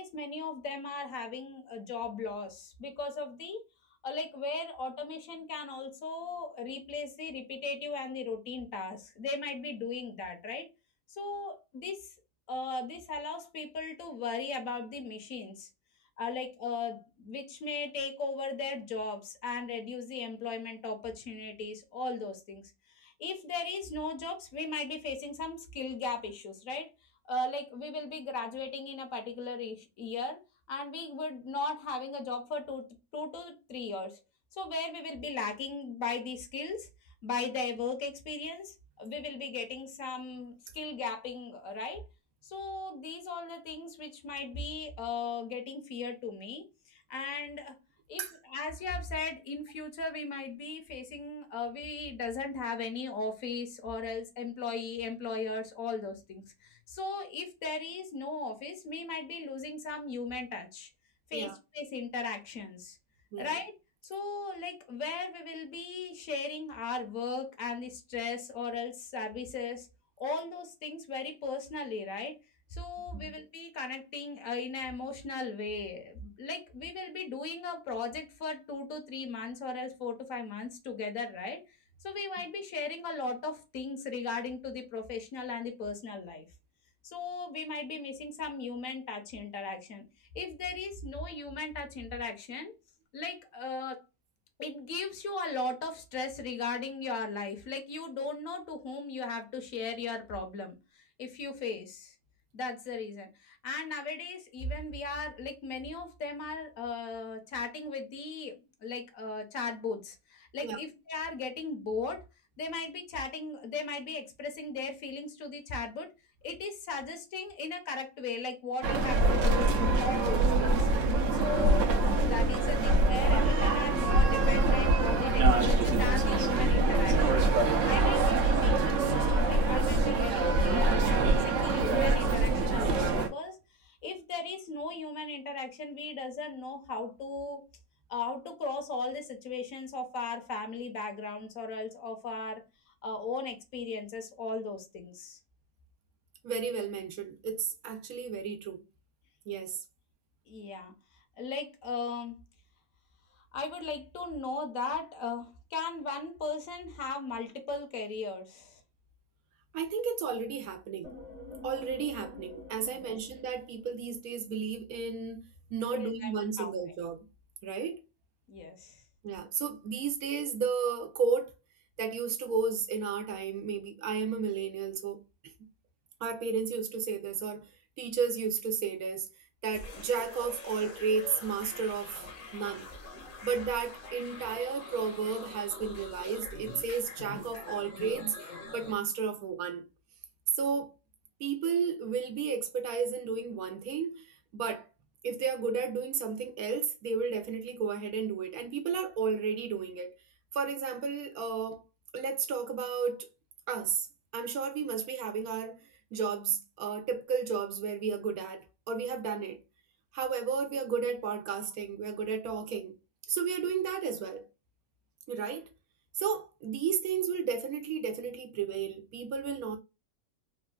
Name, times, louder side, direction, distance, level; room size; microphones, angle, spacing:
voice 1, 0.0-3.6 4.0-10.6 11.1-12.1 12.5-15.7 16.2-22.6 23.0-26.9 27.3-30.4 30.7-34.2 34.5-36.9 37.2-42.0 42.4-47.8 48.1-60.9 61.3-63.0 63.4-63.7 64.0-69.9 70.2-72.4 72.7-81.6 82.0-86.5 87.0-90.1 90.3-92.7 93.1-94.0 94.6-102.1 102.5-112.2 112.6-116.1 116.4-120.9 121.3-127.5 127.8-137.6 138.1-142.6 143.0-145.4 150.5-150.9 151.4-152.4 153.5-158.8 162.9-163.1 165.9-166.7 168.5-169.0, left 4 dB, 70° left, 1.1 m, -37 dB
sound 1, 118.8-133.3, right 2 dB, 70° right, 0.9 m, -25 dB
voice 2, 146.4-148.8 149.5-149.8 159.7-161.1 161.6-165.4 165.7-167.2 167.6-168.0 169.2-171.5 172.0-175.5 176.2-177.7 178.0-179.3 179.6-182.2 182.5-182.9 183.4-189.8 190.6-190.9 191.4-194.3 194.5-194.9 195.2-200.1 200.5-201.8 202.1-203.3 203.7-204.1 204.3-205.8 206.1-209.6 210.1-212.9 213.3-214.5 215.3-215.7 216.2-219.8, right 6 dB, 85° right, 1.2 m, -33 dB
sound 2, 161.0-164.6, left 2 dB, 40° right, 0.7 m, -48 dB
sound 3, 179.7-188.9, left 3 dB, 50° left, 0.7 m, -45 dB
3.4 x 2.2 x 2.3 m
omnidirectional pair, 1.5 m